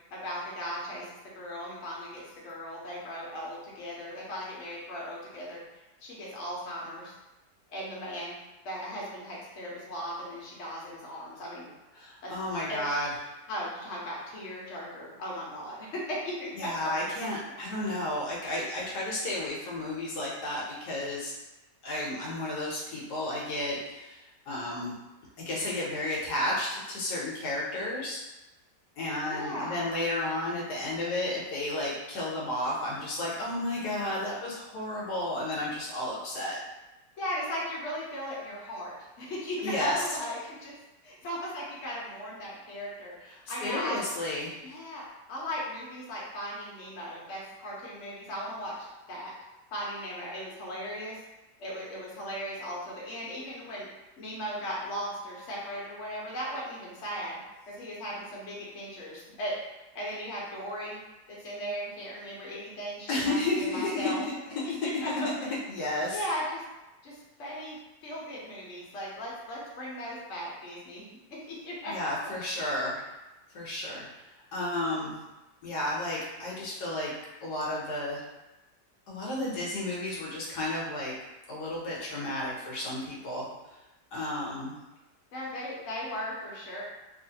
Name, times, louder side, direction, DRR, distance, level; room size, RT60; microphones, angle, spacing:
voice 1, 0.1-5.6 6.0-7.1 7.7-8.4 8.6-11.7 12.2-12.3 12.7-12.8 13.5-16.5 16.8-16.9 29.3-29.9 37.2-40.7 41.0-44.0 44.6-45.0 45.3-49.3 49.7-51.2 51.6-53.9 54.2-57.4 57.7-59.5 59.9-61.0 61.3-64.2 64.8-65.5 66.1-66.6 67.0-67.8 68.0-71.1 71.5-72.1 85.3-86.8, equal, 55° left, -5 dB, 1.0 m, -37 dB
voice 2, 12.0-13.1 16.6-21.3 21.8-24.9 25.4-28.2 29.0-36.6 39.6-39.9 43.2-44.5 63.1-64.1 65.0-65.3 65.7-66.2 71.9-73.1 73.5-74.2 74.5-75.2 75.6-77.1 77.4-78.3 79.1-81.1 81.5-83.5 84.1-84.7, left 1 dB, 70° left, -5 dB, 1.2 m, -32 dB
3.1 x 2.5 x 2.7 m, 1.0 s
omnidirectional pair, 1.8 m